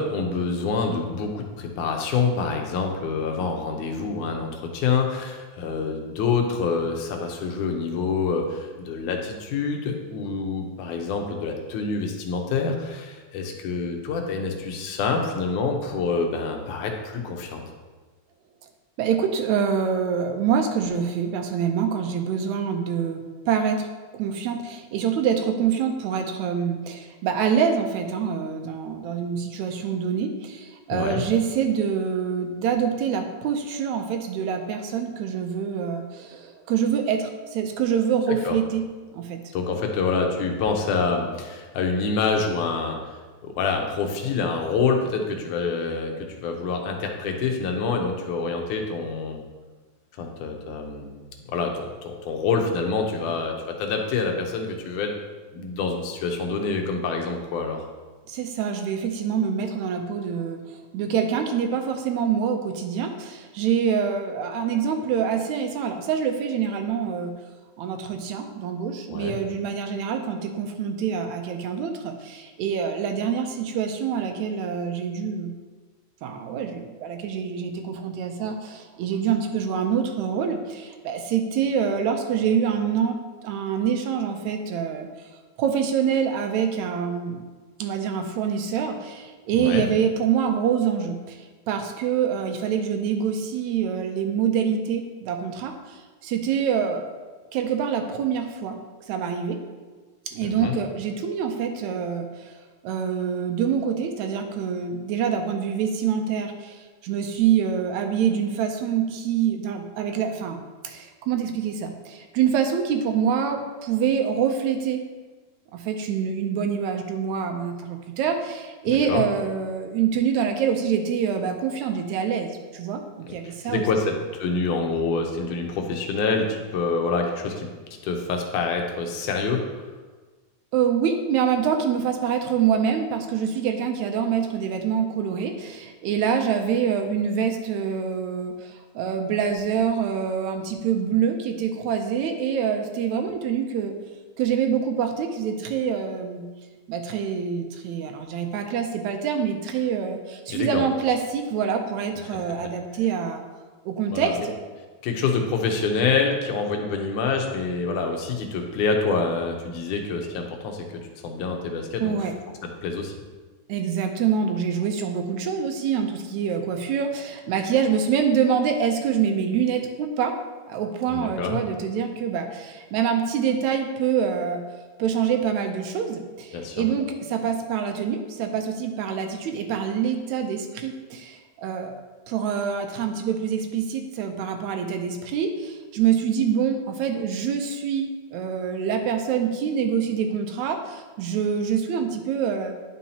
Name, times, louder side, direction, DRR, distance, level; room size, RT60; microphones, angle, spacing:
voice 1, 0.0-17.6 30.9-31.2 38.4-38.6 39.5-43.0 43.4-46.1 46.4-49.4 50.2-51.2 51.5-55.1 55.5-57.9 69.1-69.3 89.5-89.9 100.4-100.8 118.9-119.2 123.4-127.7 128.0-129.6 150.5-150.8 152.6-152.7 154.1-154.5 155.0-160.9 161.2-162.2 162.6-163.1 171.1-171.6 176.5-176.8, left 4 dB, 80° left, 3 dB, 2.3 m, -26 dB
voice 2, 19.0-23.9 24.1-38.8 39.1-39.4 58.3-67.3 67.8-75.6 76.2-83.2 83.4-85.1 85.6-87.4 87.8-97.1 97.5-98.8 99.1-99.6 100.3-102.5 102.8-115.0 115.7-123.9 130.7-144.0 144.4-146.4 146.9-153.4 153.9-154.5 162.0-162.3 163.7-170.3 170.7-174.6 175.0-182.0 182.3-192.7, right 7 dB, 80° right, 5 dB, 1.9 m, -25 dB
10.0 x 5.5 x 2.8 m, 1.3 s
omnidirectional pair, 3.5 m